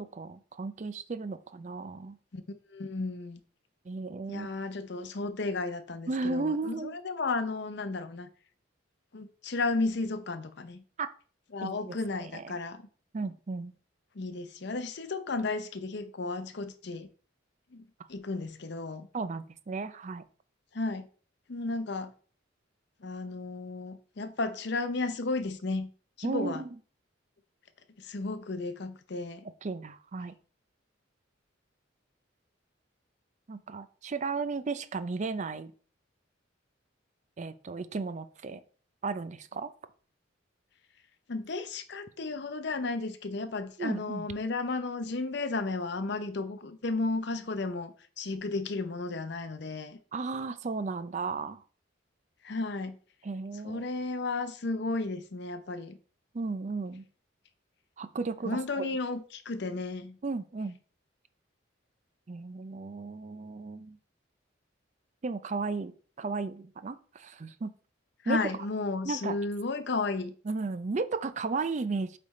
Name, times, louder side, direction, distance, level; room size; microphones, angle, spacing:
voice 1, 0.0-2.2 3.8-4.5 6.1-6.9 11.0-11.1 11.6-12.5 13.1-13.7 19.1-20.2 26.2-26.7 29.6-30.3 33.5-35.7 37.4-38.6 39.0-39.7 43.8-44.3 50.1-51.6 53.2-53.9 56.3-57.0 58.0-58.9 60.2-60.8 62.3-64.0 65.2-65.9 66.2-67.7 68.3-68.4 69.0-69.4 70.5-72.2, right 4 dB, 35° right, 0.4 m, -34 dB
voice 2, 2.7-3.4 4.3-8.3 9.1-10.8 11.5-12.9 14.1-17.1 17.7-19.1 20.7-21.1 21.5-22.1 23.0-25.9 26.2-26.6 28.0-29.4 41.3-50.0 52.4-53.0 53.6-56.0 58.4-60.2 68.2-70.3, left 3 dB, 60° left, 0.7 m, -33 dB
8.3 x 3.4 x 4.2 m
head